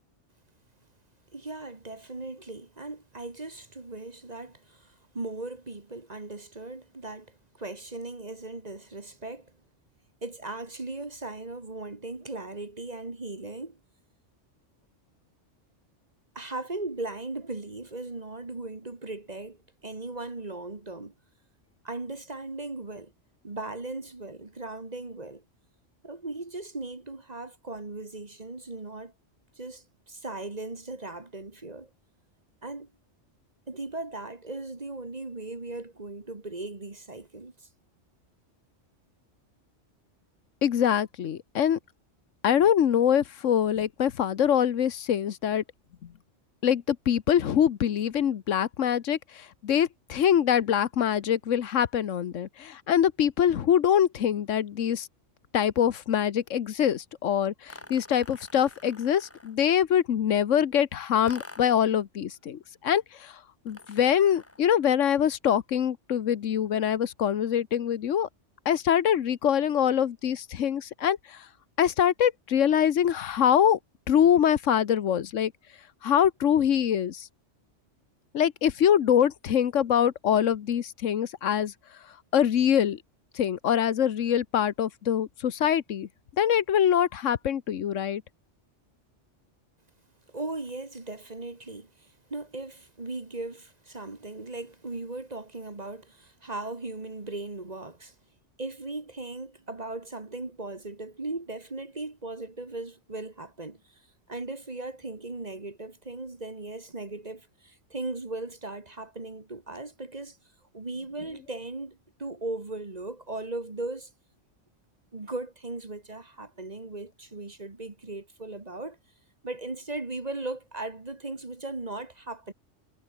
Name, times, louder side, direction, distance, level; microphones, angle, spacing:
voice 1, 1.3-9.5 10.2-13.8 16.4-21.1 21.8-23.1 23.4-25.4 26.0-29.1 29.6-31.9 32.6-32.9 33.7-37.7 90.3-98.1 98.6-103.8 104.3-110.4 110.7-114.1 115.1-119.0 119.4-122.5, right 2 dB, 35° right, 1.9 m, -38 dB
voice 2, 40.6-41.8 42.4-45.6 46.0-46.1 46.6-55.1 55.5-63.4 63.6-68.3 68.6-71.5 71.8-73.8 74.1-75.5 76.0-77.3 78.3-81.7 82.3-83.0 83.3-86.1 86.4-88.2, left 9 dB, 85° left, 1.3 m, -24 dB
sound 1, 57.7-59.7 61.3-61.9 63.7-64.7, left 1 dB, 10° left, 1.2 m, -48 dB
omnidirectional pair, 1.3 m